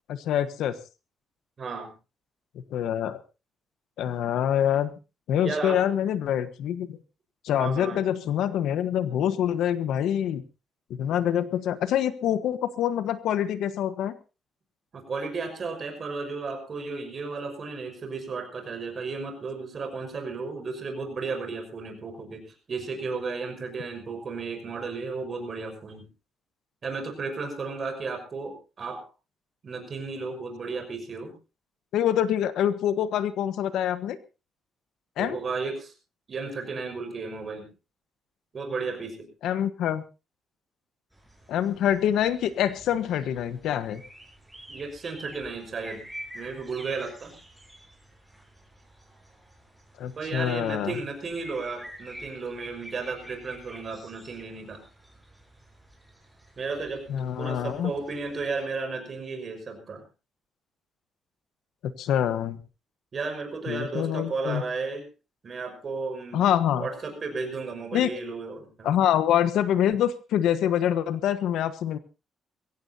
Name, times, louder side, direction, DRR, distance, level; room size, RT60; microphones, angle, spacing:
voice 1, 0.1-0.8 2.7-3.2 4.0-4.9 5.3-7.0 7.4-10.4 10.9-14.1 31.9-34.2 35.2-35.4 39.4-40.0 41.5-44.0 50.0-51.0 57.1-57.9 61.8-62.6 63.7-64.6 66.3-66.9 67.9-68.1 68.8-72.0, left 10 dB, 85° left, 12 dB, 1.3 m, -25 dB
voice 2, 1.6-1.9 5.4-5.8 7.6-8.0 14.9-26.1 26.8-29.1 29.6-31.3 35.2-35.9 36.3-37.7 38.5-39.3 44.7-46.0 46.3-47.3 50.2-54.8 56.6-57.1 57.4-60.0 63.1-65.1 65.4-66.5 66.8-68.9, right 4 dB, 40° right, 5 dB, 5.6 m, -34 dB
sound 1, 41.1-58.6, right 1 dB, ahead, 7.2 m, -49 dB
22.5 x 16.0 x 2.8 m, 0.31 s
cardioid pair, 125°, 0 cm